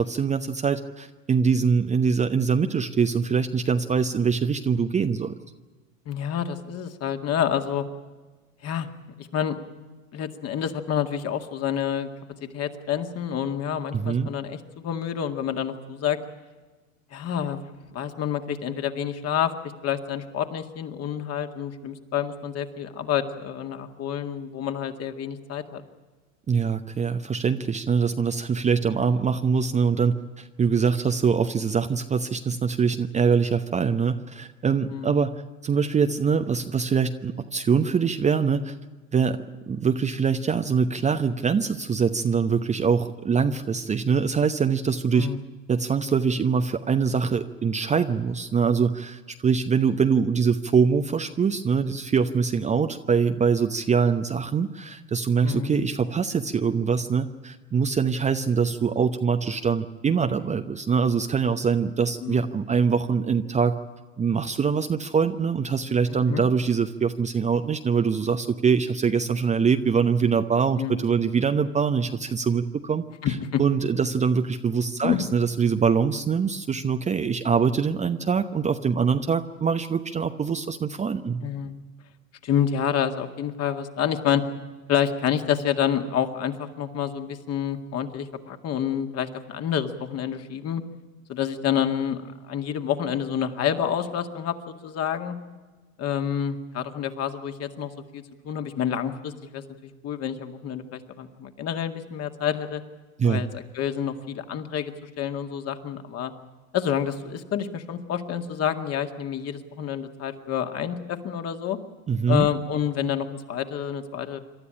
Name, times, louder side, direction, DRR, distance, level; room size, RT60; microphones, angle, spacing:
voice 1, 0.0-5.3 13.9-14.3 26.5-38.7 39.1-45.3 45.7-63.7 64.2-73.0 73.6-81.4 103.2-103.4 112.1-112.5, right 6 dB, 15° right, 8 dB, 0.8 m, -23 dB
voice 2, 6.1-7.9 8.6-8.9 9.2-9.6 10.1-12.1 12.4-16.2 17.1-17.6 17.9-19.5 19.8-25.8 34.9-35.2 45.1-45.5 55.4-55.8 62.2-62.4 66.3-66.4 70.8-71.0 73.2-73.6 75.0-75.3 81.4-81.8 82.4-84.4 84.9-90.8 91.3-92.2 92.5-95.4 96.0-102.8 103.2-106.3 106.7-111.8 112.3-114.4, left 9 dB, 35° left, 6 dB, 2.1 m, -28 dB
27.5 x 13.0 x 10.0 m, 1.3 s
figure-of-eight pair, 85°, 41 cm